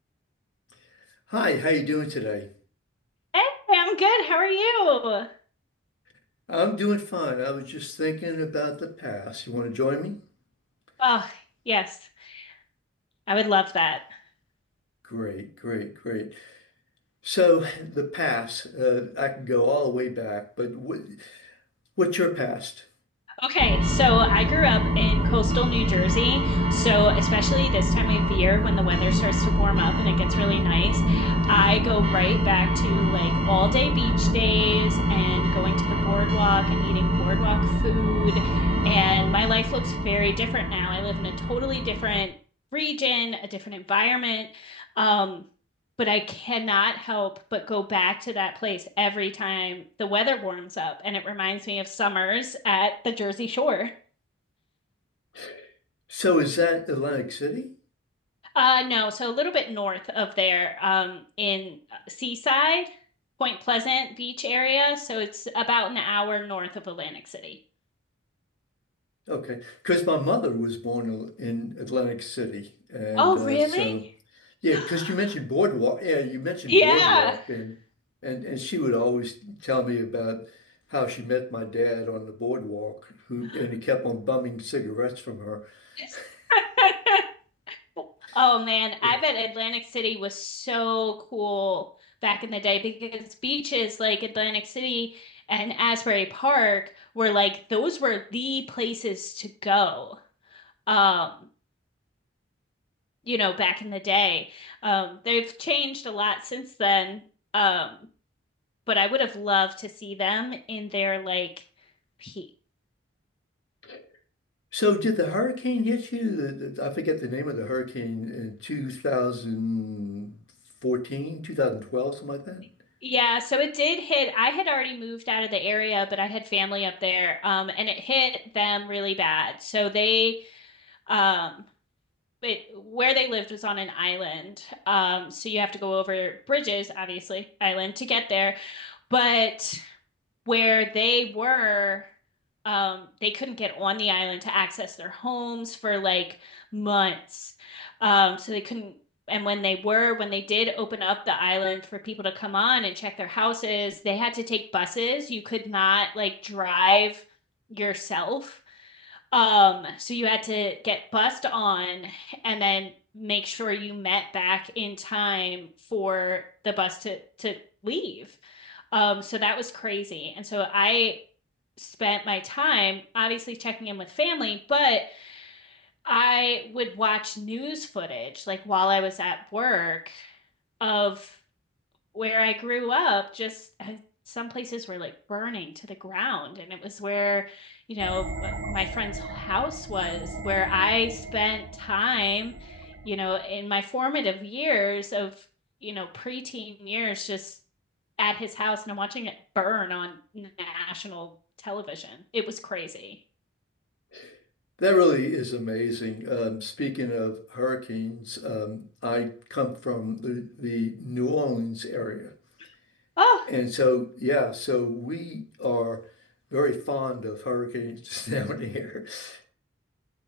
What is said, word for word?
Hi, how you doing today? Hey, I'm good. How are you? I'm doing fine. I was just thinking about the past. You want to join me? Oh, yes, I would love that. Great, great, great. So the past, uh, I can go all the way back, but what, what's your past? Okay, so I grew up in coastal New Jersey. So, especially this time of year when the weather starts to warm up and it gets really nice, I go right back to like all day beach days and going to the boardwalk and eating boardwalk food. And my life looks very different now. I live in a totally different region, a different environment. Um, but I cannot help but go back to that place every time the weather warms up, and it reminds me of summers at the Jersey Shore. So is that Atlantic City? Uh, no, so a little bit north of there, um, in Seaside, Point Pleasant Beach area. So it's about an hour north of Atlantic City. Okay, because my mother was born in Atlantic City, and Oh, uh, so really? yeah, because you mentioned boardwalk. Yeah, you mentioned Yeah. boardwalk, and and and she would always tell me about how she met my dad on the boardwalk, who and he kept on bumming cigarettes from her. Oh man, I bet Atlantic City was so cool back in the day because beaches like Atlantic City and Asbury Park were like those were the places to go. Um, you know, back in the day. Um, they've changed a lot since then. Um, but I would have loved to see them in their like peak. So did the hurricane hit you? The, the, I forget the name of the hurricane in two thousand fourteen, two thousand twelve, something like that. Yeah, so it did hit. I had already moved out of the area, but I had family up there, um, and it hit them really bad. So they, um, it, where they lived was on an island. Um, so you have to go over bridges, obviously, island to get there. But where they were, um, they couldn't get on the island to access their homes for like months. Um, so they couldn't, and when they were, when they did open up the island for people to come on and check their houses, they had to take buses. You could not like drive yourself. Um, so you had to get bussed on and then make sure you met back in time for the bus to to leave. Um, so that was crazy. And so I spent my time obviously checking in with family, but I would watch news footage like while I was at work of where I grew up, just uh, some places were like burning to the ground. And it was where, you know, my friend's house was, where I spent time, you know, in my formative years of, you know, preteen years, just at his house and I'm watching it burn on national television. It was crazy. That really is amazing. Um, speaking of hurricanes, um, I come from the, the New Orleans area. Oh, And so, yeah, so we are very fond of hurricanes down here.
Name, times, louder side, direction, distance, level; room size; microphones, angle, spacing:
voice 1, 1.3-2.5 6.5-10.1 15.1-16.6 17.2-21.5 22.0-22.8 55.3-55.7 56.1-57.7 69.3-74.0 74.6-77.7 78.2-80.4 80.9-82.9 83.3-85.6 86.1-86.3 88.3-88.4 89.0-89.1 113.8-114.0 114.7-120.4 120.8-122.6 204.1-204.4 204.8-212.3 213.5-216.0 216.5-219.4, left 2 dB, 85° left, 1.3 m, -27 dB
voice 2, 3.3-5.3 11.0-11.4 11.7-11.9 12.2-12.5 13.3-14.2 23.4-42.3 42.7-45.4 46.0-53.9 58.5-61.8 62.2-62.9 63.4-67.6 73.1-73.9 74.7-75.1 76.7-77.3 83.5-83.6 86.0-86.2 86.5-87.2 87.7-88.0 88.3-91.8 92.2-100.2 100.9-101.3 103.3-107.2 107.5-108.0 108.9-111.5 112.2-112.5 123.0-130.7 131.1-131.5 132.4-139.9 140.5-142.1 142.6-148.9 149.3-157.2 157.7-158.6 159.0-162.9 163.1-167.5 167.8-171.1 171.8-175.6 176.0-180.3 180.8-181.3 182.1-183.5 183.8-184.0 184.4-185.7 186.0-192.5 193.1-195.3 195.8-197.5 198.2-201.3 201.6-203.2 213.2-213.5, left 4 dB, 30° left, 0.5 m, -26 dB
sound 1, 23.6-42.2, equal, 30° right, 0.8 m, -23 dB
sound 2, 188.0-193.4, right 3 dB, 90° right, 0.9 m, -36 dB
7.8 x 4.3 x 5.4 m
head